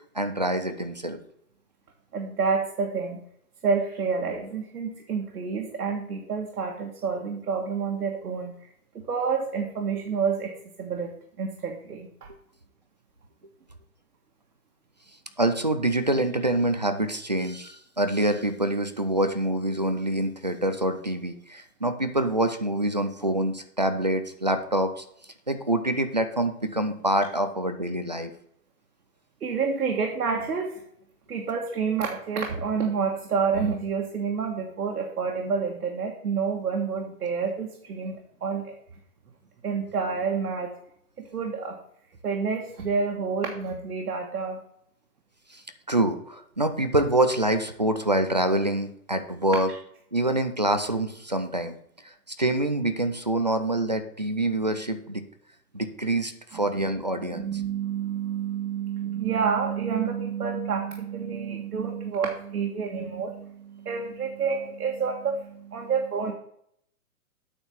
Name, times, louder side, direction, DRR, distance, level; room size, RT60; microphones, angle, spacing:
voice 1, 0.1-1.2 15.4-25.0 25.5-28.3 45.5-45.6 45.9-49.7 50.1-51.7 52.3-55.2 55.7-57.6, right 1 dB, 30° right, 9 dB, 0.4 m, -26 dB
voice 2, 2.1-3.2 3.6-8.6 9.1-10.5 10.8-11.1 11.4-12.1 29.4-30.8 31.3-38.7 39.6-40.7 41.2-41.8 42.2-44.6 56.6-56.8 57.3-66.3, right 5 dB, 85° right, 1 dB, 1.9 m, -28 dB
8.7 x 4.6 x 7.3 m, 0.69 s
hypercardioid pair, 170°, 45 cm